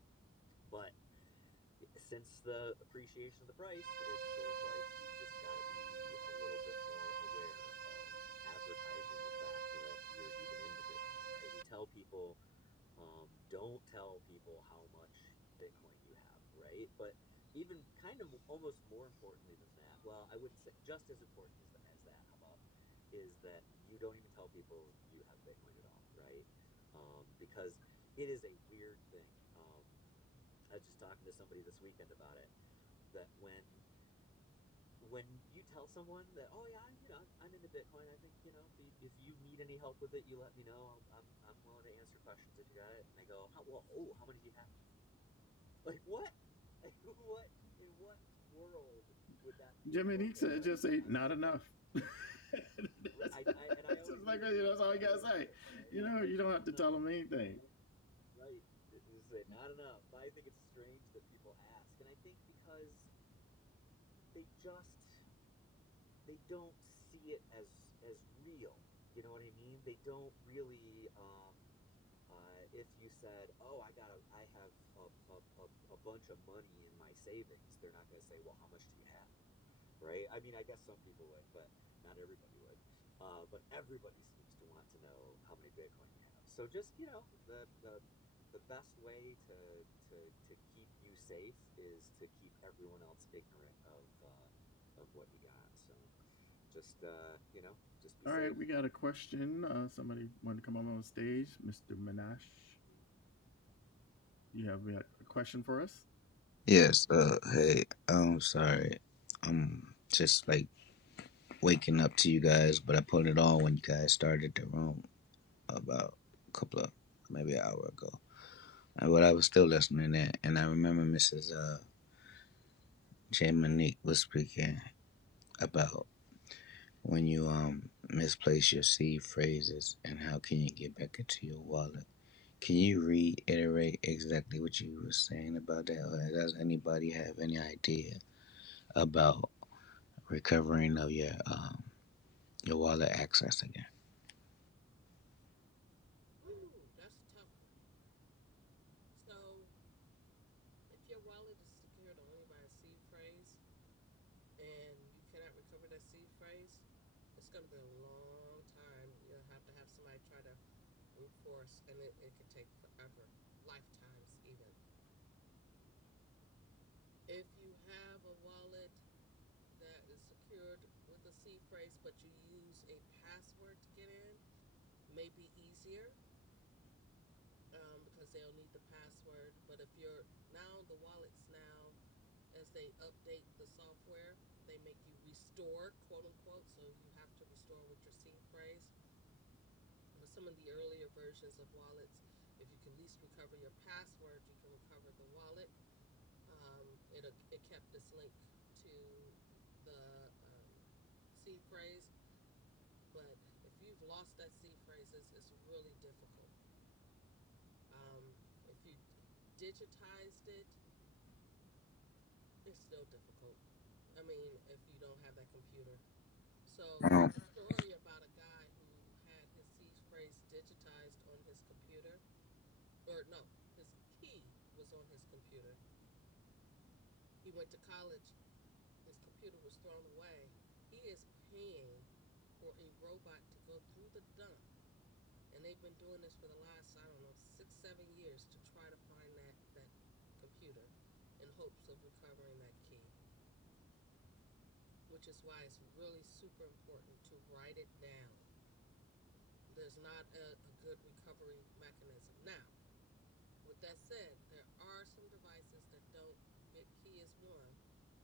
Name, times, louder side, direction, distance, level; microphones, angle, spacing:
voice 1, 0.6-1.5 1.8-8.2 8.4-11.0 11.3-26.4 26.9-30.0 30.7-32.5 32.7-33.8 35.0-44.7 45.8-46.3 46.8-47.5 47.8-49.1 49.4-51.6 53.1-54.5 54.8-56.9 58.3-58.6 58.9-63.0 64.3-65.3 66.1-68.8 69.1-71.8 72.3-79.3 79.7-81.7 82.0-88.0 88.5-94.5 94.9-98.5, left 1 dB, 25° left, 5.4 m, -57 dB
sound 1, 3.7-11.6, right 6 dB, 45° right, 0.8 m, -46 dB
voice 2, 49.8-51.7 51.9-57.7 98.2-102.8 104.5-106.0, left 2 dB, 80° left, 4.7 m, -39 dB
voice 3, 106.7-109.0 109.4-109.8 110.1-110.7 111.6-115.0 115.7-116.1 116.5-116.9 117.3-118.1 119.0-121.8 123.3-124.8 125.6-126.0 127.0-127.8 128.1-132.0 132.6-138.1 139.0-139.5 140.3-141.7 142.7-143.9 217.1-217.3, left 6 dB, 50° left, 0.4 m, -32 dB
voice 4, 146.4-147.7 149.3-149.7 150.9-153.6 154.6-156.8 157.4-160.6 161.1-163.3 163.6-164.8 167.3-168.9 169.7-174.4 175.1-176.2 177.7-182.0 182.5-188.9 190.1-195.7 196.5-200.8 201.3-202.1 203.1-206.5 207.9-208.4 208.6-209.0 209.6-210.7 212.7-213.6 214.1-216.0 216.7-222.2 223.1-223.5 223.8-223.9 224.2-225.8 227.4-228.3 229.1-230.5 230.9-232.1 232.6-234.6 235.5-239.9 240.4-240.9 241.4-243.1 245.1-248.5 249.7-252.7 253.6-256.4 256.7-257.8, right 2 dB, 75° right, 7.8 m, -58 dB
head